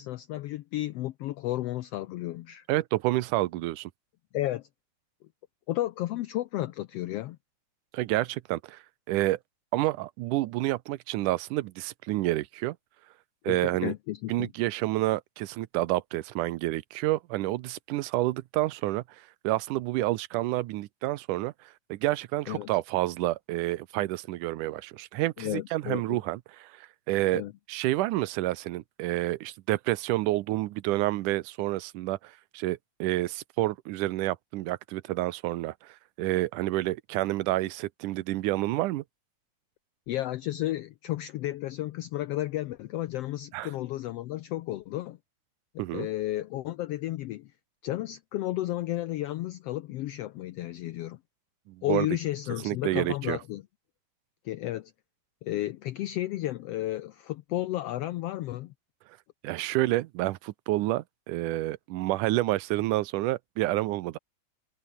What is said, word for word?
esnasında vücut bir mutluluk hormonu salgılıyormuş. Evet, dopamin salgılıyorsun. Evet. O da kafamı çok rahatlatıyor ya. Ha, gerçekten. Ee, ama bu bunu yapmak için de aslında bir disiplin gerekiyor. Ee, hani Evet, kesinlikle. günlük yaşamına kesinlikle adapte etmen gerekiyor. Hani o disiplini sağladıktan sonra ve aslında bu bir alışkanlığa bindikten sonra e, gerçekten çok Evet, daha fazla e, faydasını görmeye başlıyorsun. Hem evet, fiziken hem evet, ruhen. Ee, evet. Şey var mı mesela senin e, işte depresyonda olduğun bir dönem ve sonrasında işte e, spor üzerine yaptığın bir aktiviteden sonra e, hani böyle kendimi daha iyi hissettiğim dediğin bir anın var mı? Ya açıkçası çok şükür depresyon kısmına kadar gelmedik ama canımız sıkkın olduğu zamanlar çok oldu. Hı hı. Ee, onu da dediğim gibi canım sıkkın olduğu zaman genelde yalnız kalıp yürüyüş yapmayı tercih ediyorum. O Bu arada yürüyüş esnasında kesinlikle kafam gerekiyor. rahatlıyor. Ge- Evet. Ee, peki şey diyeceğim, e, futbolla aran var mı? Ya şöyle ben futbolla e, mahalle maçlarından sonra bir aram olmadı.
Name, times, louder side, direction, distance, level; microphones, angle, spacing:
voice 1, 0.0-2.6 4.3-4.7 5.7-7.4 13.5-14.5 22.5-22.7 25.4-26.2 27.3-27.5 40.1-45.2 45.9-47.5 47.8-51.2 51.8-53.6 54.4-54.9 55.4-58.7, left 15 dB, 90° left, 1.4 m, -32 dB
voice 2, 2.7-3.9 7.9-8.8 9.1-9.4 9.7-12.8 13.5-13.9 14.3-21.5 21.9-27.4 27.7-39.0 43.5-43.7 45.8-46.1 51.7-52.1 52.6-53.4 59.4-64.2, right 17 dB, 85° right, 2.3 m, -29 dB
omnidirectional pair, 3.5 m